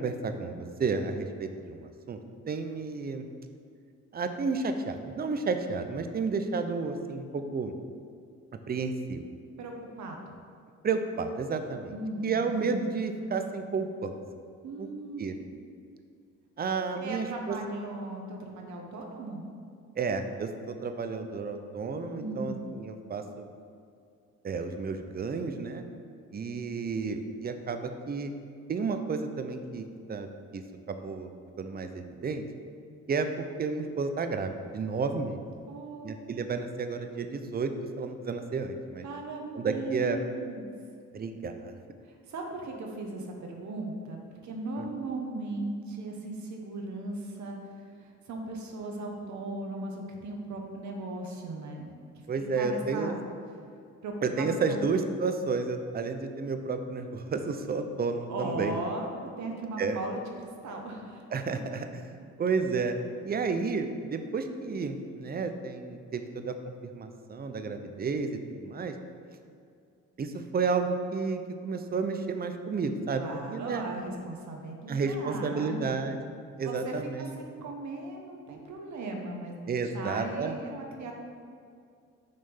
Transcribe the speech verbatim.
Conversar com você a respeito de um assunto tem me ah, tem me chateado. Não me chateado, mas tem me deixado, assim, um pouco apreensivo. Preocupado. Preocupado, exatamente. Que é Uhum. o medo de ficar sem poupança. Por quê? Hum. A É minha esposa trabalho teu trabalho é autônomo? é, eu sou trabalhador autônomo, então, assim, eu Uhum. faço, eh, os meus ganhos, né, e e acaba que tem uma coisa também que que tá que isso acabou ficando mais evidente, que é porque a minha esposa tá grávida de nove meses. Minha filha vai nascer agora dia dezoito, se ela não quiser nascer antes, mas daqui a Parabéns. obrigado. Sabe por que que eu fiz essa pergunta? Porque Hum. normalmente essa insegurança são pessoas autônomas ou que têm o próprio negócio, né, que Pois fica é, eu tenho nessa eu tenho essas preocupação. duas situações, eu além de ter meu próprio negócio, eu sou autônomo também. Ó, tem aqui uma É. bola de cristal. Pois é. E aí, depois que, né, tem teve toda a confirmação da gravidez e tudo mais, isso foi algo que que começou a mexer mais comigo, sabe, porque, Claro, né, a a responsabilidade. responsabilidade Você fica exatamente. sem comer, não tem problema, mas deixar aí Exata é uma criatura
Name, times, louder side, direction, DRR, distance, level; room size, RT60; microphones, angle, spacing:
voice 1, 0.0-2.2 2.5-3.3 4.1-7.7 8.7-9.2 10.8-11.9 12.2-14.2 14.8-14.9 15.2-15.4 16.6-17.6 20.0-23.5 24.4-25.8 26.3-28.3 28.7-30.6 30.9-31.3 31.6-32.4 33.1-35.4 36.0-37.7 38.0-39.0 39.5-40.2 41.1-41.7 44.8-44.9 52.3-53.2 54.2-58.8 59.8-60.0 61.3-63.0 63.2-68.9 70.2-73.2 73.5-73.8 74.9-76.3 76.6-77.4 79.7-80.6, right 4 dB, 30° right, 7 dB, 0.6 m, -31 dB
voice 2, 9.6-10.2 11.9-12.5 14.6-15.5 17.0-19.4 22.1-22.6 35.7-36.2 39.0-40.6 42.3-47.6 48.3-51.9 52.5-53.2 54.0-54.9 58.3-60.2 60.6-61.2 73.2-76.2 76.6-79.6 79.9-81.1, right 2 dB, 70° right, 1 dB, 1.2 m, -37 dB
6.4 x 4.3 x 5.5 m, 2.3 s
cardioid pair, 90°, 30 cm